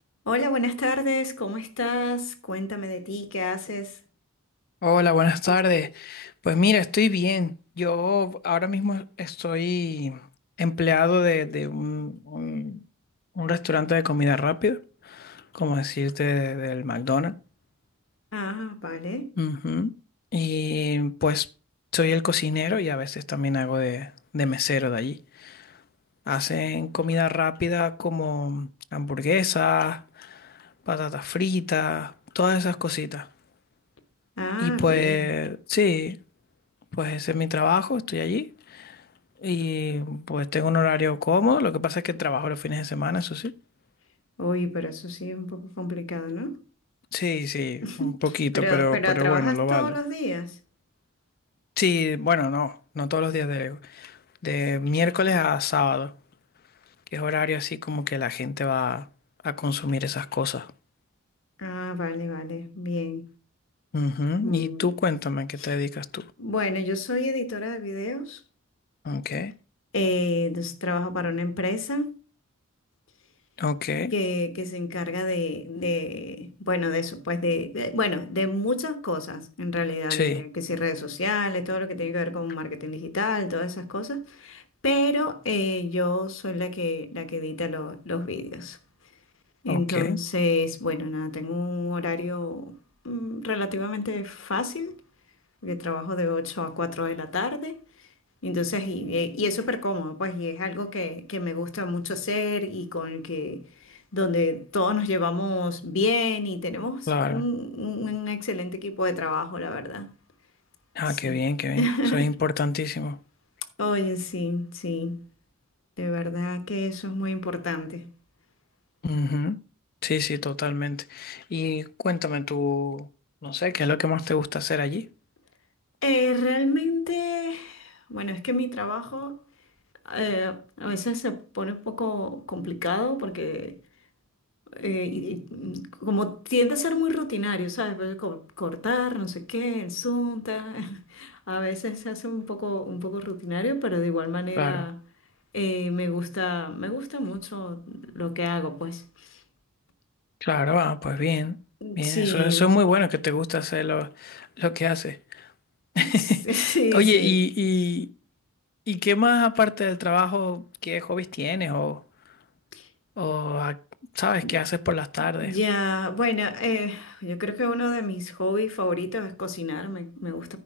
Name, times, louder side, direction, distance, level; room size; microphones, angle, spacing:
voice 1, 0.3-4.0 18.3-19.3 34.4-35.3 44.4-46.5 47.8-48.2 48.5-50.5 61.6-63.2 64.4-64.9 65.6-65.7 66.4-68.4 69.9-72.2 74.1-88.8 89.6-92.7 93.0-94.9 95.6-97.8 98.4-110.1 111.1-111.4 111.8-112.3 113.8-115.1 116.0-118.1 126.0-129.4 130.1-133.8 134.7-144.9 145.5-149.0 151.8-152.7 156.0-156.1 156.4-157.3 162.7-162.9 164.4-164.5 165.4-170.6, left 2 dB, 65° left, 1.2 m, -28 dB
voice 2, 4.8-10.3 10.6-12.8 13.4-14.8 15.0-17.3 19.4-19.9 20.3-21.5 21.9-25.7 26.3-30.6 30.9-33.3 34.6-36.2 36.9-39.0 39.4-43.5 47.1-49.9 51.8-54.2 54.4-56.1 57.1-59.1 59.4-60.7 63.9-66.2 69.0-69.5 73.6-74.1 80.1-80.4 89.7-90.2 107.1-107.4 111.0-111.9 112.1-113.2 119.0-119.6 120.0-123.1 123.4-125.1 144.6-144.9 150.4-151.6 152.0-155.5 156.0-158.1 158.9-162.0 163.2-163.8 164.2-165.6, left 5 dB, 45° left, 0.4 m, -25 dB
9.9 x 4.8 x 6.1 m
head